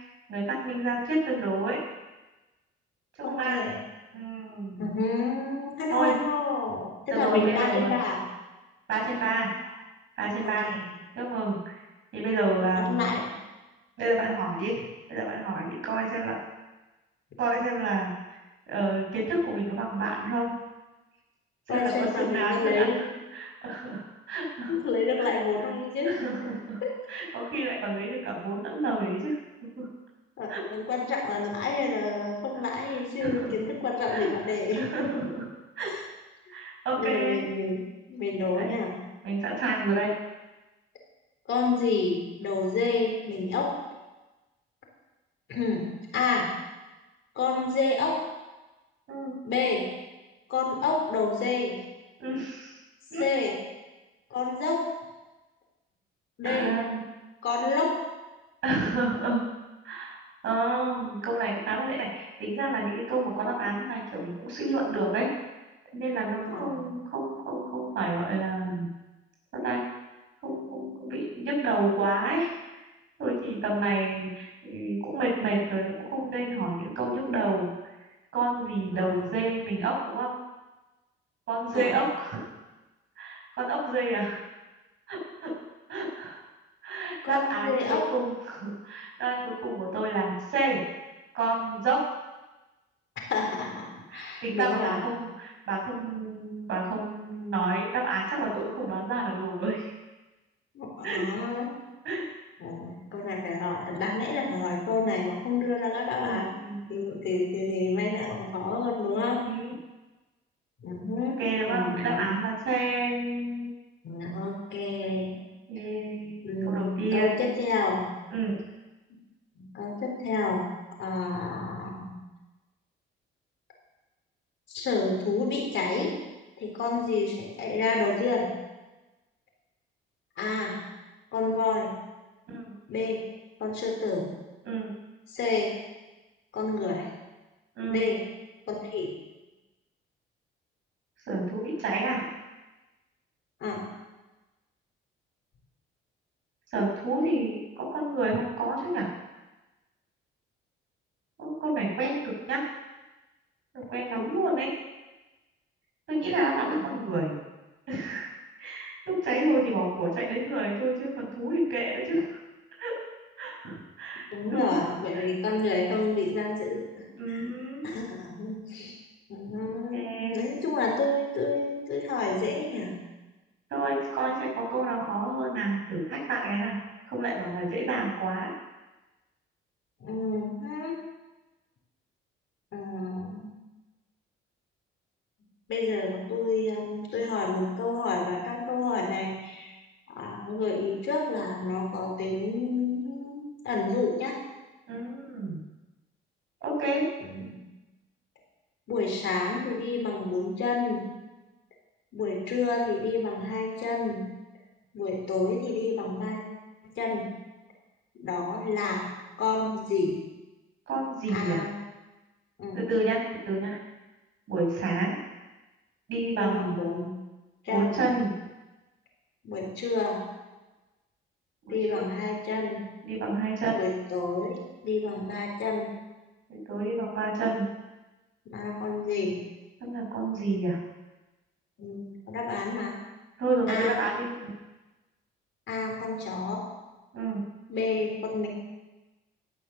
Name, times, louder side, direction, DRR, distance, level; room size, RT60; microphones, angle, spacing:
voice 1, 0.0-1.8 3.2-3.6 4.1-4.9 5.9-6.2 7.1-7.9 8.9-9.5 10.2-10.7 11.2-11.8 12.1-13.2 14.0-14.8 15.1-16.4 17.4-18.1 18.7-20.6 21.7-23.1 23.3-24.8 25.2-25.3 26.0-26.8 27.1-29.4 29.8-29.9 30.5-30.7 33.2-33.6 34.1-34.3 34.7-35.5 35.8-35.9 36.5-37.4 38.5-38.8 39.2-40.1 49.1-49.4 52.2-52.8 53.1-53.2 56.4-57.0 58.6-59.4 59.8-60.2 60.4-65.3 65.9-68.9 69.5-69.8 70.4-72.5 73.2-77.7 78.3-80.3 81.5-82.5 83.2-84.4 85.1-85.5 85.9-86.4 86.8-90.8 91.3-92.0 94.1-99.9 101.0-101.3 102.0-102.2 106.2-107.0 109.2-109.7 111.4-113.7 115.7-117.4 118.3-118.5 132.5-132.6 134.6-134.9 137.7-138.1 141.3-142.2 146.7-149.1 151.4-152.6 153.7-154.7 156.1-157.4 157.9-158.3 158.6-162.4 162.8-163.0 163.4-164.8 165.1-165.3 167.2-167.9 169.9-170.4 173.7-176.8 177.0-178.5 194.9-195.6 196.6-197.1 210.9-211.6 212.7-213.8 214.5-215.2 216.1-216.8 217.7-218.3 221.7-222.0 223.0-223.7 226.5-227.7 229.8-230.8 233.4-234.5 237.1-237.4, right 2 dB, 70° right, 0 dB, 6.0 m, -29 dB
voice 2, 3.2-3.8 4.8-8.2 9.0-9.5 10.4-10.8 12.7-13.3 21.7-23.0 24.7-26.2 26.8-26.9 30.4-34.8 35.8-36.0 37.0-37.8 38.1-39.0 41.5-43.7 45.5-46.5 47.4-48.2 49.4-49.9 50.5-51.8 53.2-53.6 54.3-54.8 56.4-56.8 57.4-57.9 66.4-66.8 78.9-79.4 81.7-81.9 87.2-88.0 93.3-95.0 100.7-101.7 102.6-106.6 106.9-109.4 110.8-111.4 111.7-112.4 114.0-115.4 116.4-118.1 119.6-120.7 121.0-122.2 124.7-126.1 126.6-128.5 130.4-130.8 131.3-132.0 132.9-133.2 133.6-134.3 135.3-135.7 136.5-137.1 137.9-138.3 138.7-139.1 143.6-143.8 154.2-154.3 156.6-156.9 164.2-167.4 167.8-169.0 169.3-173.0 180.0-180.9 182.7-183.5 185.7-189.8 190.1-194.4 197.2-197.6 198.9-201.1 202.1-204.3 204.9-206.4 207.0-207.3 208.2-209.1 209.4-210.2 211.3-211.7 212.6-212.8 216.4-217.1 217.6-218.0 219.4-220.2 221.7-222.8 223.7-224.6 224.8-225.9 228.5-229.4 231.8-233.0 233.7-234.0 235.7-236.6 237.7-238.5, left 4 dB, 70° left, 1 dB, 3.9 m, -29 dB
17.0 x 6.4 x 7.0 m, 1.1 s
cardioid pair, 90°, 20 cm